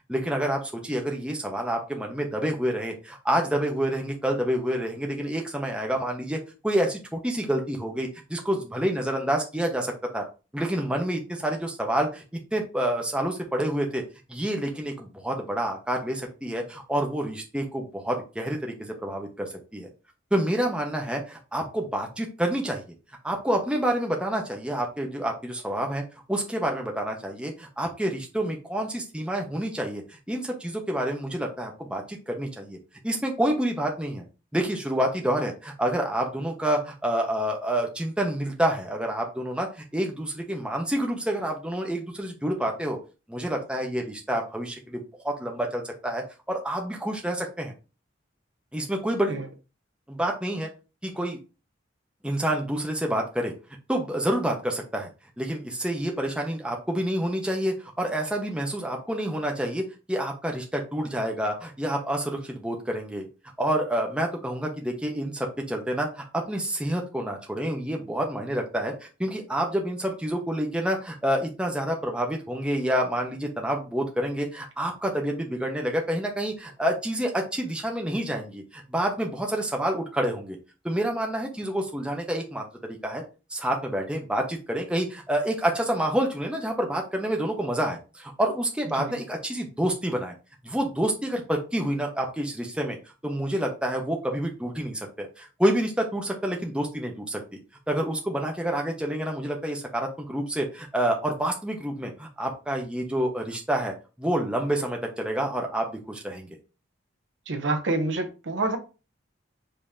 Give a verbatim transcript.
लेकिन अगर आप सोचिए अगर ये सवाल आपके मन में दबे हुए रहे, आज दबे हुए रहेंगे, कल दबे हुए रहेंगे, लेकिन एक समय आएगा मान लीजिए कोई ऐसी छोटी-सी गलती हो गई जिसको भले ही नज़रअंदाज किया जा सकता था, लेकिन मन में इतने सारे जो सवाल इतने प सालों से पड़े हुए थे, ये लेकिन एक बहुत बड़ा आकार ले सकती है और वो रिश्ते को बहुत गहरे तरीके से प्रभावित कर सकती है। तो मेरा मानना है आपको बातचीत करनी चाहिए। आपको अपने बारे में बताना चाहिए, आपके जो आपके जो स्वभाव है, उसके बारे में बताना चाहिए। आपके रिश्तों में कौन-सी सीमाएँ होनी चाहिए, इन सब चीज़ों के बारे में मुझे लगता है आपको बातचीत करनी चाहिए। इसमें कोई बुरी बात नहीं है। देखिए शुरुआती दौर है, अगर आप दोनों का अ अ अ, चिंतन मिलता है, अगर आप दोनों ना एक-दूसरे के मानसिक रूप से अगर आप दोनों एक-दूसरे से जुड़ पाते हो, मुझे लगता है ये रिश्ता भविष्य के लिए बहुत लंबा चल सकता है और आप भी खुश रह सकते हैं। इसमें कोई बड़ी बात नहीं है कि कोई इंसान दूसरे से बात करे, तो ज़रूर बात कर सकता है। लेकिन इससे ये परेशानी आपको भी नहीं होनी चाहिए और ऐसा भी महसूस आपको नहीं होना चाहिए कि आपका रिश्ता टूट जाएगा या आप असुरक्षित बोध करेंगे। और अ, मैं तो कहूँगा कि देखिए इन सब के चलते ना अपनी सेहत को ना छोड़ें, ये बहुत मायने रखता है क्योंकि आप जब इन सब चीज़ों को लेके ना अ, इतना ज़्यादा प्रभावित होंगे या मान लीजिए तनाव बोध करेंगे, आपका तबीयत भी बिगड़ने लगेगा। कहीं न कहीं अ, चीज़ें अच्छी दिशा में नहीं जाएँगी। बाद में बहुत सारे सवाल उठ खड़े होंगे। तो मेरा मानना है चीज़ों को सुलझाने का एकमात्र तरीका है, साथ में बैठें, बातचीत करें, कहीं अ, एक अच्छा-सा माहौल चुनें ना जहाँ पर बात करने में दोनों को मज़ा आए और उसके बाद ना जी। एक अच्छी-सी दोस्ती बनाएँ। वो दोस्ती अगर पक्की हुई ना आपके इस रिश्ते में, तो मुझे लगता है वो कभी भी टूट ही नहीं सकते। कोई भी रिश्ता टूट सकता है लेकिन दोस्ती नहीं टूट सकती। तो अगर उसको बना के अगर आगे चलेंगे ना मुझे लगता है ये सकारात्मक रूप से अ, और वास्तविक रूप में आपका ये जो रिश्ता है, वो लंबे समय तक चलेगा और आप भी खुश रहेंगे। जी, वाक़ई मुझे बहुत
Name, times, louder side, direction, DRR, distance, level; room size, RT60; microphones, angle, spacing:
voice 1, 0.1-10.2 10.5-12.2 12.5-14.0 14.3-19.9 20.3-22.8 23.2-32.8 33.0-34.2 34.5-43.0 43.3-47.7 48.7-49.3 50.1-50.7 51.0-51.4 52.2-53.5 53.9-55.1 55.4-63.3 63.6-80.6 80.8-83.2 83.5-90.3 90.6-93.0 93.2-97.4 97.9-106.5, right 1 dB, 5° right, 1 dB, 0.7 m, -28 dB
voice 2, 107.5-108.8, right 2 dB, 75° right, 7 dB, 0.8 m, -27 dB
5.3 x 2.8 x 3.6 m, 0.32 s
head